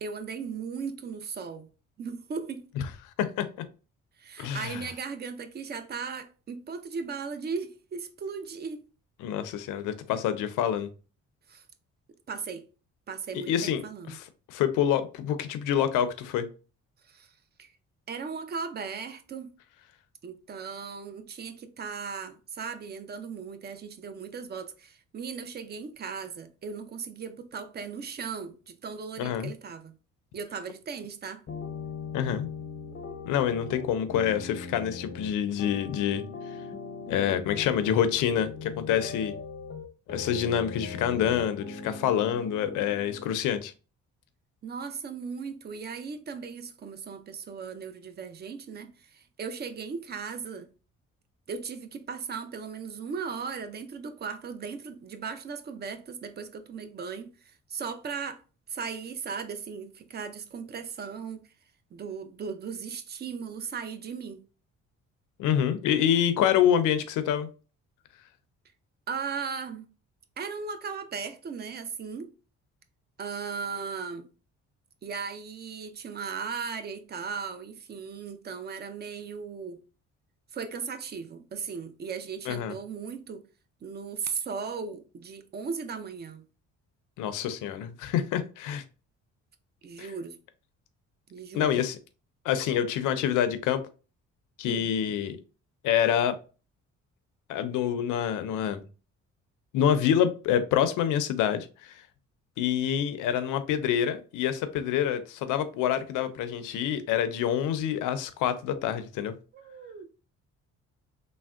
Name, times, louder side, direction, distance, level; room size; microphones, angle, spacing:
voice 1, 0.0-1.7 2.0-2.6 4.2-8.9 11.5-11.6 12.3-12.7 13.1-14.2 17.1-17.3 17.6-17.7 18.1-19.5 20.2-30.0 30.3-31.4 44.6-50.7 51.5-58.4 58.7-61.5 61.9-64.4 69.1-69.9 70.4-72.3 73.2-74.3 75.0-79.8 80.5-83.4 83.8-86.5 89.8-90.4 91.3-91.9 94.7-94.9 109.5-110.1, right 5 dB, 35° right, 0.4 m, -37 dB
voice 2, 3.2-3.7 4.4-4.9 9.2-10.9 13.3-16.5 29.2-29.5 32.1-32.5 33.3-36.2 37.1-39.3 40.1-43.7 65.4-67.5 82.5-82.8 87.2-88.8 90.0-90.1 91.5-92.0 92.4-93.8 94.6-95.4 95.8-96.4 97.5-98.8 99.7-102.0 102.6-109.3, left 9 dB, 85° left, 0.5 m, -27 dB
sound 1, 31.5-43.3, left 5 dB, 35° left, 0.5 m, -39 dB
3.4 x 2.1 x 2.3 m
cardioid pair, 90°, 30 cm